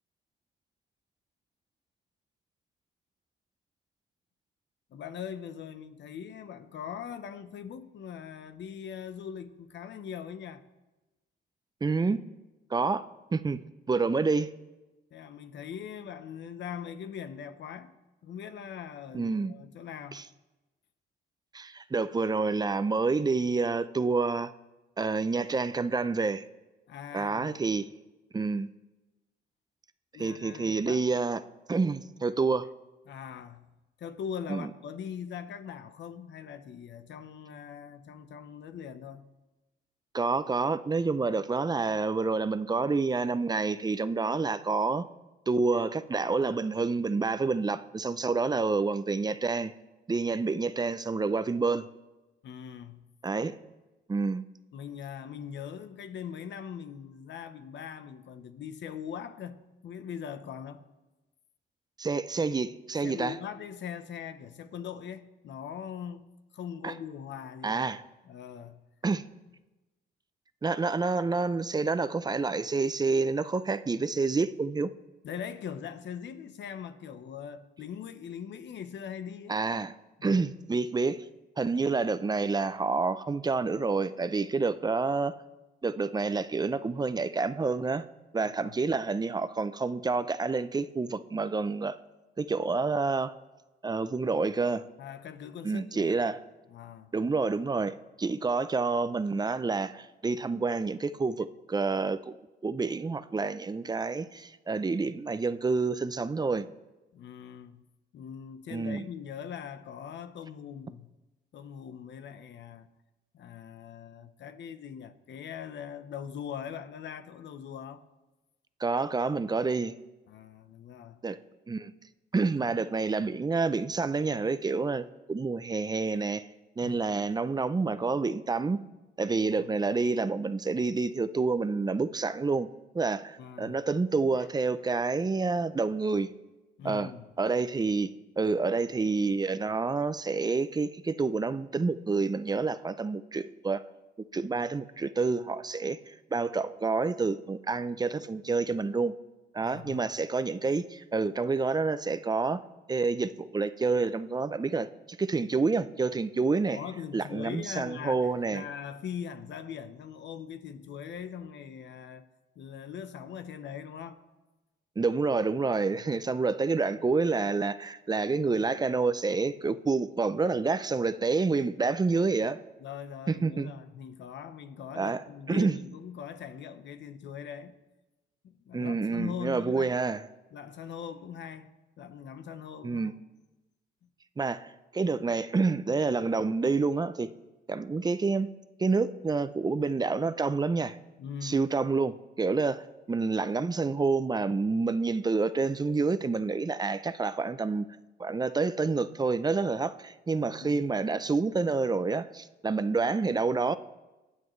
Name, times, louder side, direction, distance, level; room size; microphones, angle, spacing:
voice 1, 4.9-10.6 15.1-17.9 18.2-20.2 26.9-27.6 30.1-31.0 33.1-33.7 34.0-39.3 52.4-53.1 54.7-60.8 63.0-66.3 66.5-67.9 68.2-68.8 75.2-79.6 80.2-80.6 88.4-88.7 95.0-96.3 96.7-97.1 107.1-107.8 108.1-111.1 111.5-112.9 113.3-118.0 120.3-121.2 126.8-127.0 129.5-129.8 133.4-133.8 136.8-137.3 149.6-150.1 156.7-162.3 162.6-164.2 165.9-166.1 172.8-177.8 178.4-179.9 180.5-181.7 182.0-183.1 184.0-184.1 191.2-191.7 200.6-200.8, left 8 dB, 65° left, 1.0 m, -41 dB
voice 2, 11.8-12.2 12.7-13.0 13.3-13.6 13.9-14.5 19.1-19.5 20.1-20.2 21.5-24.5 25.0-26.4 27.1-27.9 28.3-28.7 30.2-31.4 31.7-32.7 34.5-34.7 40.1-45.1 45.5-49.7 50.1-51.9 53.2-53.5 54.1-54.4 62.0-63.3 66.8-66.9 67.6-68.0 69.0-69.2 70.6-74.9 79.5-79.9 80.2-81.2 81.6-85.4 85.8-88.1 88.3-92.0 92.4-93.3 93.8-94.8 95.6-96.4 97.1-102.4 102.6-106.7 108.7-109.1 118.8-119.9 121.2-121.4 121.7-121.9 122.3-126.5 126.8-128.8 129.2-132.7 132.9-136.3 136.8-137.1 137.4-138.1 138.4-143.8 144.3-149.1 149.5-152.6 152.9-154.9 155.2-156.8 157.1-158.6 165.0-172.6 173.3-173.7 175.0-175.2 175.5-175.8 178.7-180.2 182.8-183.1 184.4-187.3 187.7-188.5 188.8-191.0 191.4-197.9 198.2-203.7, right 4 dB, 20° right, 0.5 m, -28 dB
23.5 x 9.3 x 3.2 m
cardioid pair, 90°, 20 cm